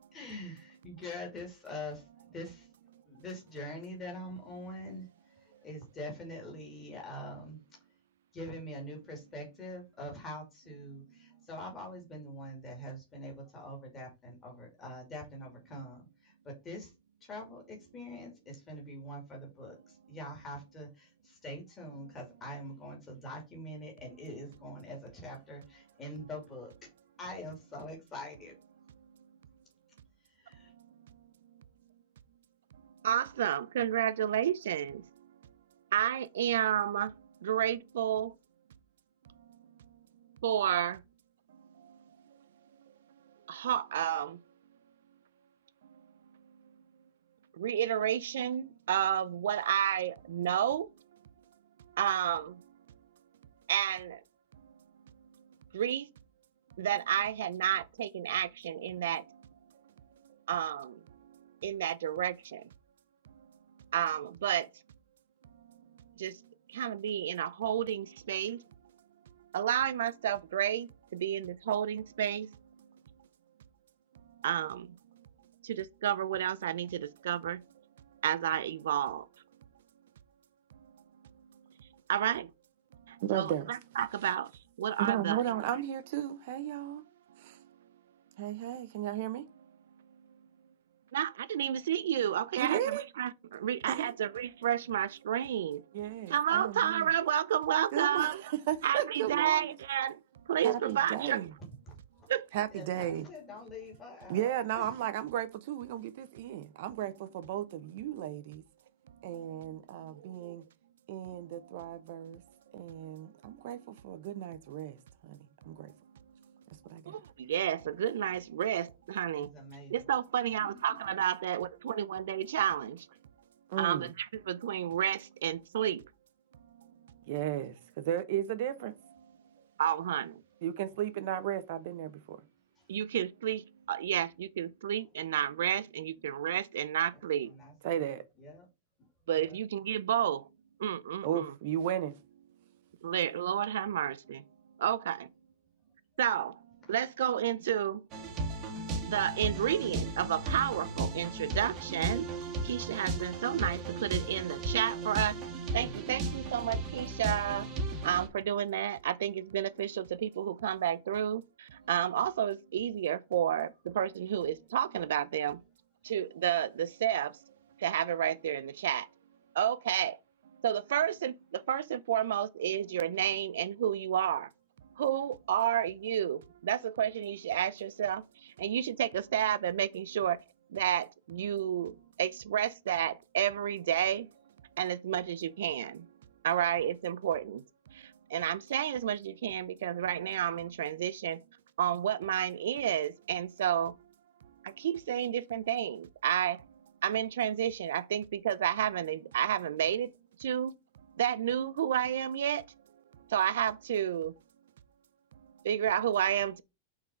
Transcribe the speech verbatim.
Girl, this uh this this journey that I'm on is definitely um giving me a new perspective of how to. So I've always been the one that has been able to over adapt and over uh, adapt and overcome. But this travel experience is going to be one for the books. Y'all have to stay tuned because I am going to document it and it is going as a chapter in the book. I am so excited. Awesome. Congratulations. I am grateful for ha- um, reiteration of what I know, um, and grief that I had not taken action in that um, in that direction. Um, but just kind of be in a holding space, allowing myself grace to be in this holding space, um, to discover what else I need to discover as I evolve. All right. So Love that. let's talk about what are No, hold on. I'm the here too. Hey, y'all. Hey, hey. Can y'all hear me? no, I didn't even see you. Okay, I You had to read? refresh, re, I had to refresh my screen. Yes. Hello, Hallelujah. Tara. Welcome, Good welcome. Happy Good morning. day, and please Happy provide your. day. Happy Yeah, Johnny day. said don't leave her Yeah, out. no, I'm like, I'm grateful too. We're going to get this in. I'm grateful for both of you ladies and uh, being in the Thriveverse. And I'm grateful for a good night's rest, honey. I'm grateful. That's what I got. Yes, a good night's rest, honey. It's It's amazing. so funny. I was talking about that with the twenty-one day challenge. Um, the Mm, difference between rest and sleep. yes, because there is a difference. Oh, honey, You can sleep and not rest. I've been there before. you can sleep. Uh, yes, you can sleep and not rest, and you can rest and not sleep. And that's Say that. Yep, But if yep. you can get both, mm mm Oof, mm. you winning. Let- Lord have mercy. Okay, so let's go into the ingredient of a powerful introduction. Keisha has been so nice to put it in the chat for us. Thank you, thank you so much, Keisha, um, for doing that. I think it's beneficial to people who come back through. Um, also, it's easier for the person who is talking about them to the the steps to have it right there in the chat. Okay, so the first and the first and foremost is your name and who you are. Who are you? That's a question you should ask yourself, and you should take a stab at making sure that you express that every day and as much as you can. All right, it's important. And I'm saying as much as you can because right now I'm in transition on what mine is. And so I keep saying different things. I I'm in transition. I think because I haven't I haven't made it to that new who I am yet. So I have to figure out who I am t-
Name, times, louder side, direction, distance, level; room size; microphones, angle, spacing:
voice 1, 0.1-2.1 2.3-2.7 3.1-5.1 5.6-7.6 8.3-16.9 17.2-26.7 27.2-28.5 30.4-30.7 101.9-102.0 102.7-104.9 119.3-120.1 120.6-120.8 137.5-138.1 138.4-138.7 139.3-139.6, left 1 dB, 15° left, 2.5 m, -44 dB
voice 2, 33.0-35.0 35.9-37.1 37.4-38.3 40.4-41.0 43.5-44.4 47.6-50.9 52.0-52.6 53.7-54.2 55.7-56.0 56.8-59.2 60.5-60.9 61.6-62.6 63.9-64.7 66.2-66.3 66.7-68.6 69.5-72.5 74.4-74.9 75.7-77.6 78.2-79.2 82.1-82.5 83.3-84.5 84.8-85.4 91.1-95.8 96.3-98.4 98.8-100.2 100.5-101.4 102.3-102.5 110.4-110.5 117.4-119.5 119.9-123.0 123.8-126.0 129.8-130.3 132.9-133.6 133.9-137.5 139.3-140.4 140.8-141.5 143.0-144.4 144.8-145.3 146.2-146.5 146.9-148.0 149.1-152.3 152.6-155.3 155.7-157.7 158.0-161.4 161.9-165.6 166.0-167.3 167.8-169.1 169.6-170.2 170.6-174.5 175.0-178.2 178.6-180.4 180.7-184.3 184.8-186.1 186.4-187.6 188.3-191.4 191.8-193.9 194.8-196.6 197.0-200.1 200.4-200.7 201.2-202.6 203.3-204.3 205.6-206.6, right 10 dB, 80° right, 0.6 m, -30 dB
voice 3, 83.2-83.7 84.0-84.1 85.0-87.0 87.4-87.6 88.4-89.4 92.6-93.0 93.9-94.1 95.9-97.1 97.9-99.7 100.6-101.5 102.5-103.3 104.3-108.6 109.2-110.6 111.1-112.4 112.7-115.9 116.9-117.1 123.7-124.1 127.3-128.9 130.6-132.4 137.8-138.2 141.2-142.2, right 12 dB, 45° right, 0.9 m, -34 dB
sound 1, 148.1-158.3, right 2 dB, 25° right, 1.5 m, -36 dB
5.8 x 4.3 x 4.7 m
supercardioid pair, 180°, 0 cm